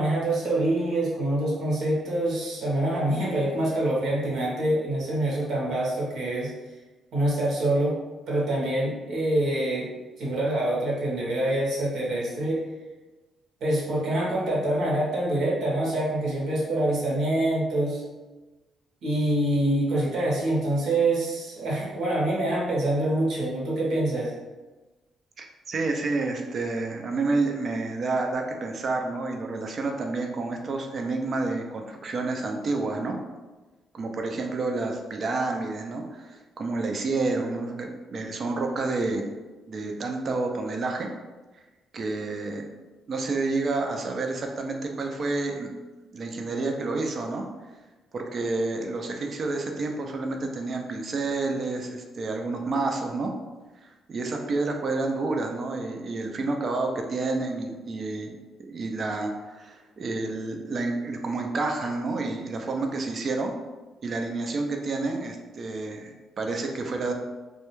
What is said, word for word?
Entonces Uribe, es como dos conceptos, al menos a mí me parece como escalofriante. Imagínate en ese universo tan vasto que es uno estar solo, pero también, eh, si fuera la otra, que donde hubiera vida extraterrestre, pues ¿por qué no han contactado de manera tan directa, no? O sea, como que siempre es por avistamientos y cositas así. Entonces, bueno, a mí me dejan pensando mucho. ¿O tú qué piensas? Sí, sí, este, a mí me, me da, da que pensar, ¿no? Y lo relaciono también con estos enigmas de construcciones antiguas, ¿no? Como por ejemplo las pirámides, ¿no? Cómo la hicieron, ¿no? Que, eh, son rocas de, de tanto tonelaje que no se llega a saber exactamente cuál fue la ingeniería que lo hizo, ¿no? Porque los egipcios de ese tiempo solamente tenían pinceles, este, algunos mazos, ¿no? Y esas piedras pues eran duras, ¿no? Y, y el fino acabado que tienen y, y- y la, el- la en- cómo encajan, ¿no? Y, y la forma que se hicieron y la alineación que tienen, este, parece que fuera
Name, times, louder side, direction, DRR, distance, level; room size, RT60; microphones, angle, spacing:
voice 1, 0.0-6.5 7.1-8.0 8.3-9.9 10.2-12.6 13.6-18.0 19.0-24.3, right 1 dB, 75° right, -4 dB, 0.9 m, -25 dB
voice 2, 25.4-33.2 33.9-39.3 39.7-41.1 41.9-42.7 43.1-45.7 46.1-47.4 48.1-53.3 53.8-58.3 58.6-63.5 64.0-67.1, right 3 dB, 50° right, 3 dB, 0.4 m, -29 dB
2.3 x 2.1 x 3.0 m, 1.2 s
cardioid pair, 90°, 0 cm